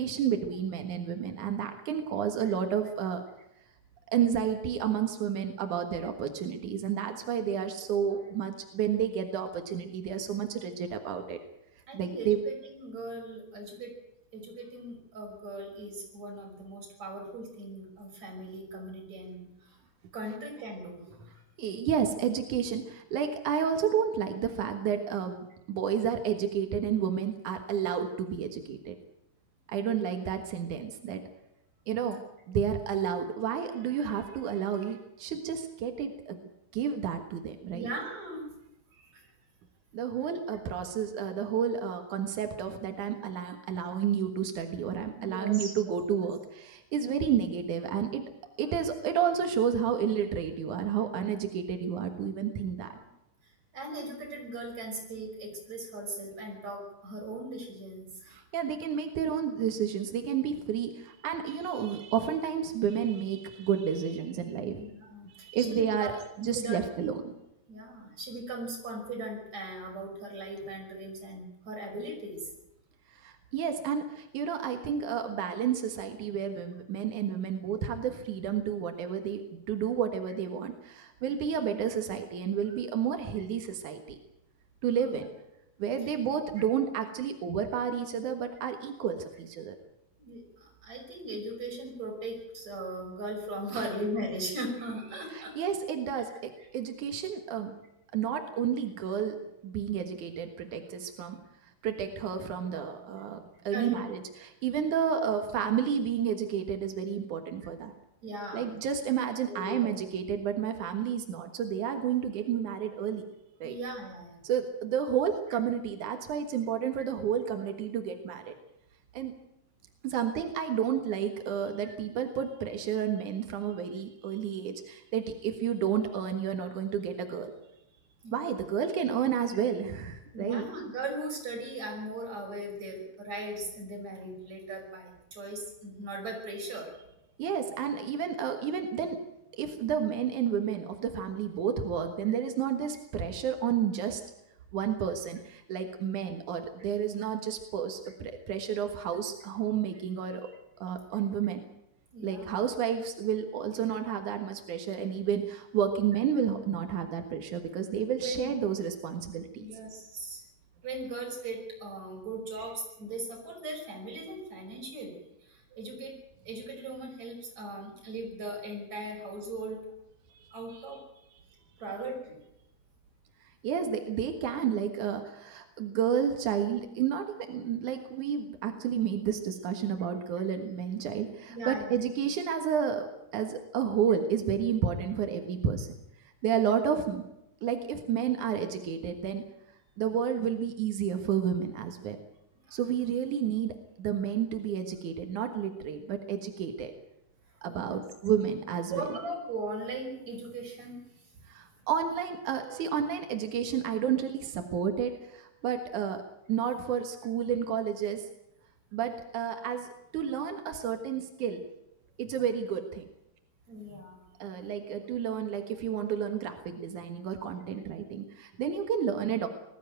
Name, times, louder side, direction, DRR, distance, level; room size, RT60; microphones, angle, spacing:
voice 1, 0.0-3.2 4.1-11.4 11.9-12.4 21.6-29.0 29.7-31.2 31.9-32.2 32.5-37.9 39.9-48.3 48.6-53.0 58.3-64.8 65.3-67.3 73.2-84.2 84.8-85.3 85.8-89.8 93.7-93.8 95.3-97.7 98.1-101.4 101.8-107.9 108.5-113.3 113.6-113.8 114.4-118.6 119.1-119.4 120.0-127.5 128.3-130.7 137.4-139.2 139.5-144.2 144.7-150.5 150.8-151.6 152.2-159.7 173.6-185.9 186.4-187.3 187.6-189.4 190.0-192.2 192.7-196.9 197.6-199.2 201.5-206.2 206.5-208.3 208.9-209.9 210.1-211.6 212.2-213.0 214.4-219.5, right 8 dB, 65° right, 5 dB, 2.0 m, -31 dB
voice 2, 11.9-13.9 14.3-19.8 20.1-21.4 37.7-38.5 38.9-39.3 45.2-45.7 53.0-53.1 53.4-58.4 64.8-66.1 66.4-66.8 67.7-72.4 85.0-85.3 90.2-95.6 103.7-104.0 108.2-108.7 109.5-109.9 113.6-114.4 121.8-121.9 128.2-128.5 130.3-136.9 152.1-152.6 158.2-158.5 159.5-160.4 160.8-166.1 166.4-169.9 170.5-171.0 171.8-172.4 181.5-182.0 192.7-192.8 197.7-198.0 198.9-201.3 213.7-214.2, right 2 dB, 35° right, 1 dB, 6.7 m, -39 dB
20.5 x 15.0 x 9.2 m, 0.84 s
omnidirectional pair, 5.7 m